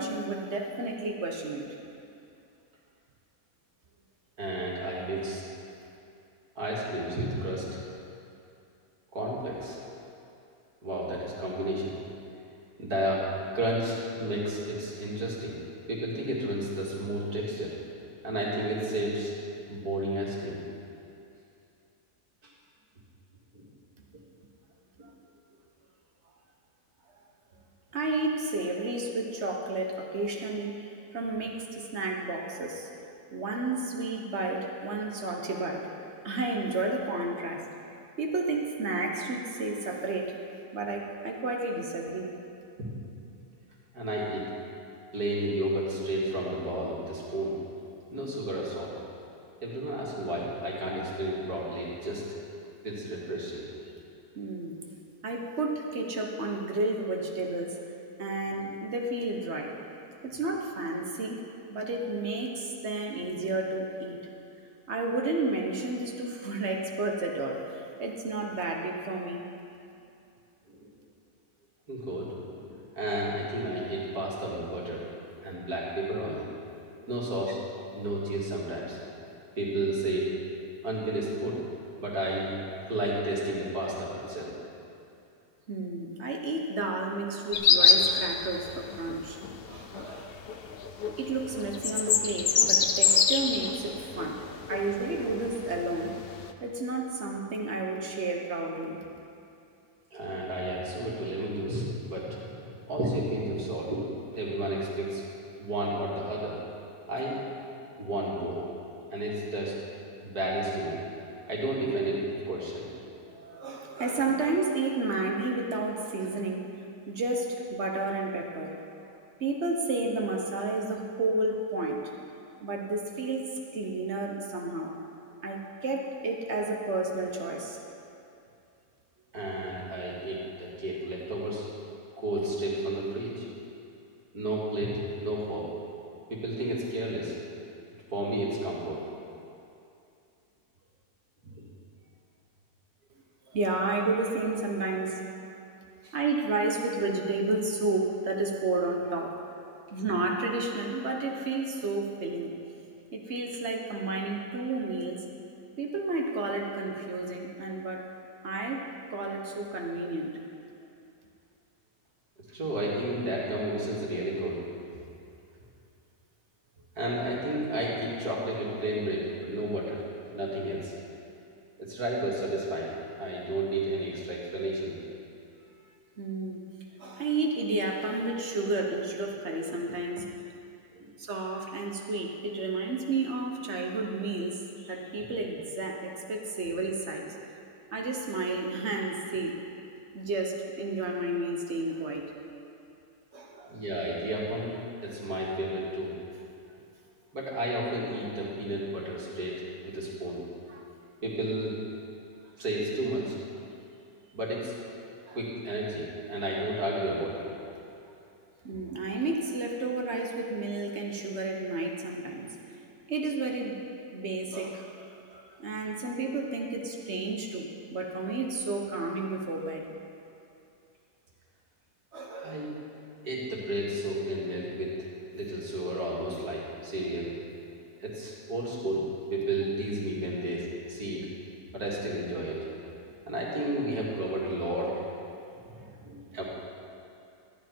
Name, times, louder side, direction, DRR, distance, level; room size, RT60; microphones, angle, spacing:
voice 1, 0.0-1.6 27.9-32.9 33.3-35.9 36.2-37.6 38.2-40.3 40.7-42.3 54.3-54.8 55.2-57.8 58.2-59.7 60.2-61.4 61.7-64.2 64.9-69.4 85.7-89.4 89.7-90.3 91.2-94.4 94.7-96.2 96.6-99.0 113.2-116.6 117.1-118.7 119.4-122.0 122.6-124.9 125.4-127.8 143.5-145.4 146.1-149.4 149.9-152.5 153.1-155.2 155.8-158.0 158.4-158.8 159.1-160.3 176.2-176.6 177.0-180.3 181.2-184.6 184.8-187.3 187.9-189.6 190.1-192.2 193.3-193.8 200.7-200.8 205.3-205.4 207.8-207.9 208.6-212.5 213.1-213.8 214.1-219.9 222.1-222.6, right 2 dB, 45° right, 1 dB, 1.3 m, -31 dB
voice 2, 4.4-5.5 6.6-7.8 9.1-9.8 10.8-11.9 12.8-13.2 13.5-15.6 15.9-17.7 18.2-19.3 19.7-20.6 23.5-23.7 42.8-43.0 43.9-44.5 45.1-47.6 48.1-48.9 49.6-52.2 52.8-53.6 70.7-70.8 71.9-75.1 75.4-76.5 76.9-77.6 77.9-79.0 79.6-80.3 80.8-81.6 82.0-82.6 82.8-84.5 100.1-104.0 104.3-105.2 105.6-106.6 107.1-107.4 108.0-108.6 109.1-109.7 110.2-111.0 111.5-112.9 129.3-131.7 132.2-133.5 134.3-135.7 136.3-137.4 138.1-139.0 141.4-141.6 146.0-146.1 162.5-164.6 167.0-170.9 171.8-172.9 173.2-174.9 180.9-181.1 193.7-194.8 195.0-196.1 197.3-200.4 201.2-201.8 202.6-203.4 204.3-204.7 205.3-207.5 222.4-222.7 223.2-224.9 225.3-227.3 228.0-229.1 229.3-231.3 231.7-232.6 233.3-234.9 235.6-236.4, right 1 dB, 70° right, -5 dB, 2.7 m, -32 dB
sound 1, 87.5-90.2 90.5-96.4, left 6 dB, 65° left, 0.5 m, -25 dB
13.5 x 9.6 x 4.6 m, 2.6 s
omnidirectional pair, 1.7 m